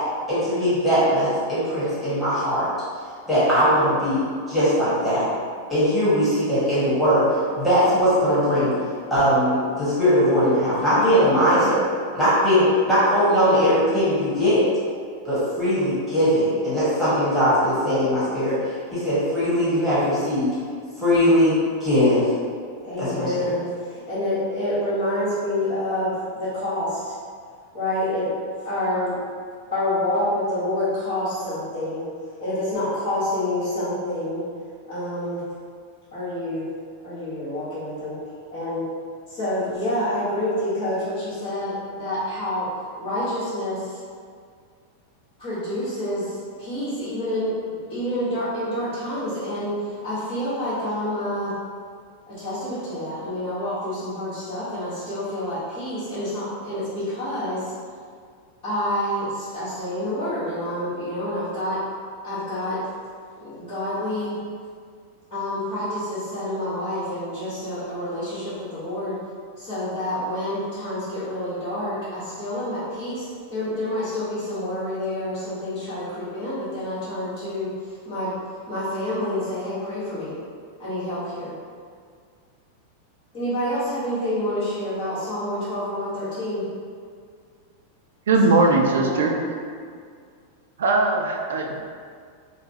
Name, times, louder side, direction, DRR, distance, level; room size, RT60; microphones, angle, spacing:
voice 1, 0.3-2.7 3.3-4.2 4.5-5.3 5.7-7.2 7.5-8.7 9.1-11.8 12.1-14.6 15.2-20.5 21.0-22.2 23.0-23.5, equal, 5° left, -13 dB, 1.4 m, -20 dB
voice 2, 22.8-27.1 27.7-28.3 28.6-29.2 29.7-32.0 32.4-34.4 34.9-35.4 36.1-36.6 37.0-38.2 38.5-38.9 39.3-42.7 43.0-44.0 45.4-51.5 52.3-57.7 58.6-61.8 62.2-62.8 63.4-64.4 65.3-69.2 69.6-78.4 78.7-80.4 80.8-81.5 83.3-86.7 88.5-89.4, left 1 dB, 50° left, -16 dB, 1.5 m, -28 dB
voice 3, 88.3-89.4 90.8-91.8, right 3 dB, 60° right, 2 dB, 0.4 m, -19 dB
3.9 x 2.2 x 2.8 m, 2.1 s
figure-of-eight pair, 90°, 0 cm